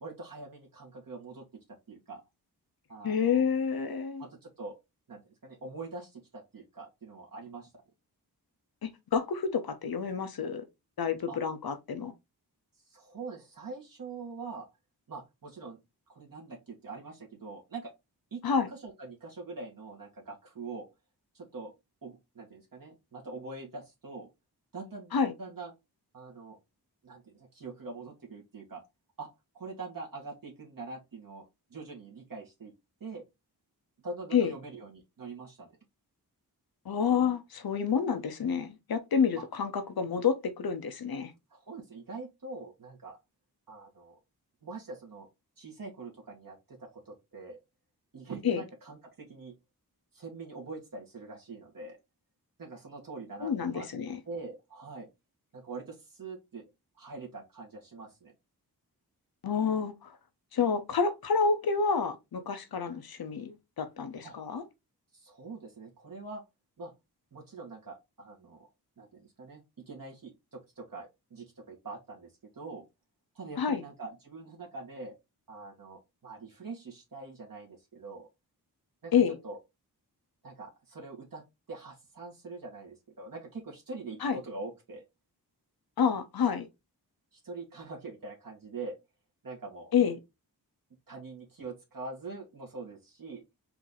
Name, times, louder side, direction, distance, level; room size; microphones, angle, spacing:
voice 1, 0.0-1.5 1.9-2.2 2.9-3.4 4.2-4.8 5.1-7.7 11.3-11.4 12.9-14.6 15.1-15.8 16.1-17.9 18.3-20.9 21.3-21.7 22.0-24.3 24.7-25.7 26.1-26.6 27.0-28.8 29.2-29.3 29.5-31.4 31.7-32.7 33.0-33.2 34.0-35.7 39.4-39.5 41.5-43.2 43.7-44.2 44.6-45.3 45.6-47.6 48.1-49.6 50.1-52.0 52.6-53.9 54.3-55.1 55.5-56.6 57.0-58.3 64.2-64.4 65.1-66.4 66.8-66.9 67.3-68.6 69.0-72.8 73.4-75.1 75.5-78.3 79.0-79.1 79.4-79.6 80.4-81.4 81.7-85.0 87.3-89.0 89.4-89.9 91.1-93.4, right 3 dB, 55° right, 1.8 m, -44 dB
voice 2, 3.0-4.2 8.8-10.6 11.0-12.1 18.4-18.7 25.1-25.3 34.3-34.5 36.8-41.3 48.4-48.6 53.4-54.2 59.4-60.2 60.5-64.6 73.6-73.8 79.1-79.4 84.2-84.4 86.0-86.7 89.9-90.2, left 6 dB, 65° left, 0.9 m, -28 dB
4.5 x 2.9 x 3.9 m
wide cardioid pair, 105°, 39 cm